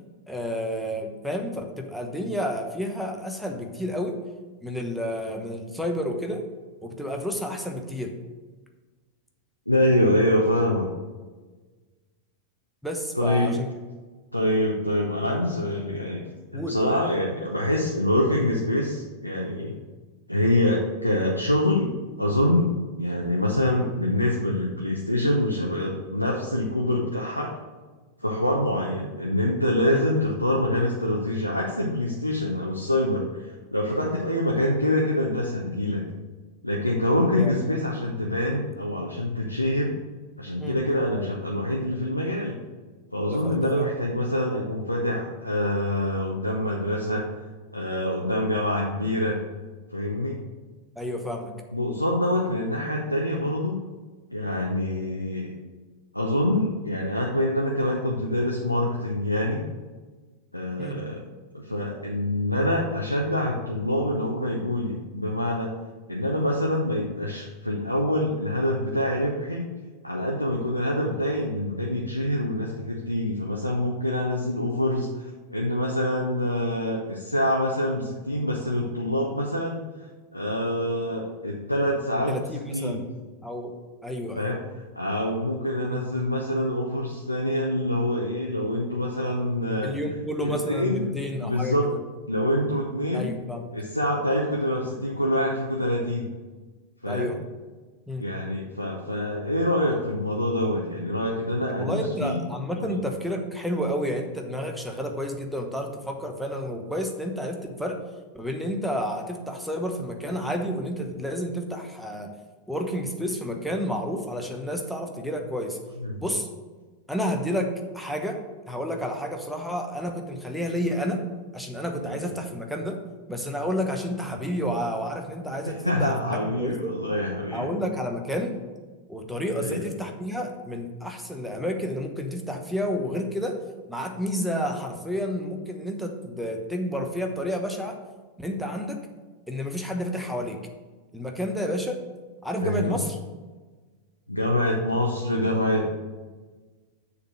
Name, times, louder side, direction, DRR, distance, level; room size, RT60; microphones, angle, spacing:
voice 1, 0.3-4.2 4.6-6.4 6.8-8.1 12.8-13.7 16.5-16.8 29.9-30.1 37.3-37.5 40.6-40.8 43.3-43.9 51.0-51.5 60.8-61.0 82.3-83.0 83.4-83.7 84.0-84.6 85.9-86.1 89.8-92.0 93.1-93.7 97.1-97.4 98.1-98.3 101.7-108.0 108.3-112.4 112.7-115.8 116.2-116.5 117.1-121.2 121.5-123.0 123.3-127.0 127.5-128.6 129.1-133.6 133.9-138.0 138.4-139.0 139.5-140.6 141.1-142.0 142.4-143.2, equal, ahead, 2 dB, 1.0 m, -30 dB
voice 2, 9.7-10.9 13.1-13.5 14.3-16.2 16.5-19.8 20.3-27.5 28.2-36.0 36.6-39.9 40.4-42.6 43.1-47.3 47.7-49.4 49.9-50.4 51.7-53.8 54.3-55.5 56.1-59.6 60.5-61.2 61.5-65.7 66.1-69.7 70.0-79.8 80.3-83.0 84.4-84.6 84.9-89.9 90.4-91.1 91.4-91.9 92.3-93.3 93.7-96.3 97.0-97.3 98.2-102.4 102.8-103.0 116.0-116.2 122.0-122.3 125.7-127.7 129.6-129.9 142.6-143.0 144.3-145.9, left 1 dB, 90° left, -1 dB, 0.7 m, -25 dB
6.8 x 4.2 x 6.6 m, 1.3 s
figure-of-eight pair, 90°, 0 cm